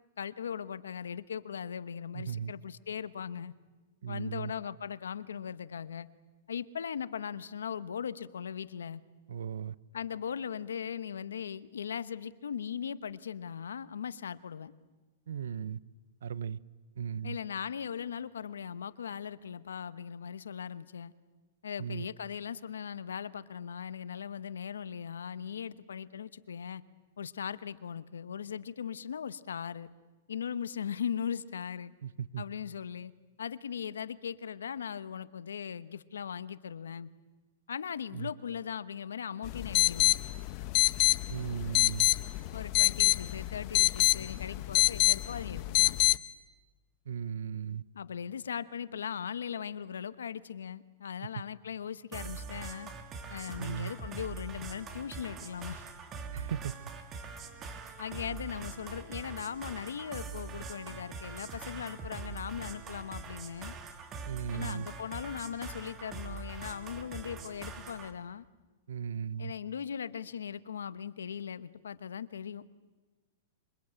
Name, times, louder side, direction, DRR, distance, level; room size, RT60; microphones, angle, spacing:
voice 1, 0.2-3.5 4.1-6.1 6.5-9.0 9.9-14.7 17.2-21.1 21.6-26.8 27.2-29.9 30.3-31.9 32.4-33.1 33.4-37.1 37.7-40.2 42.5-46.0 47.9-52.9 53.3-55.8 58.0-63.7 64.5-68.4 69.4-72.6, left 7 dB, 90° left, 15 dB, 1.1 m, -39 dB
voice 2, 2.1-2.5 4.0-4.5 9.3-9.8 15.3-15.8 16.2-16.6 17.0-17.4 21.8-22.1 32.0-32.4 38.1-38.3 41.3-42.1 47.1-47.8 53.6-53.9 56.3-56.7 64.3-64.9 68.9-69.5, right 8 dB, 80° right, 19 dB, 0.8 m, -36 dB
sound 1, 39.4-46.2, left 19 dB, 45° left, 0.9 m, -27 dB
sound 2, 52.1-68.1, right 4 dB, 25° right, 3.0 m, -43 dB
26.5 x 24.0 x 9.0 m, 1.2 s
hypercardioid pair, 130°, 0 cm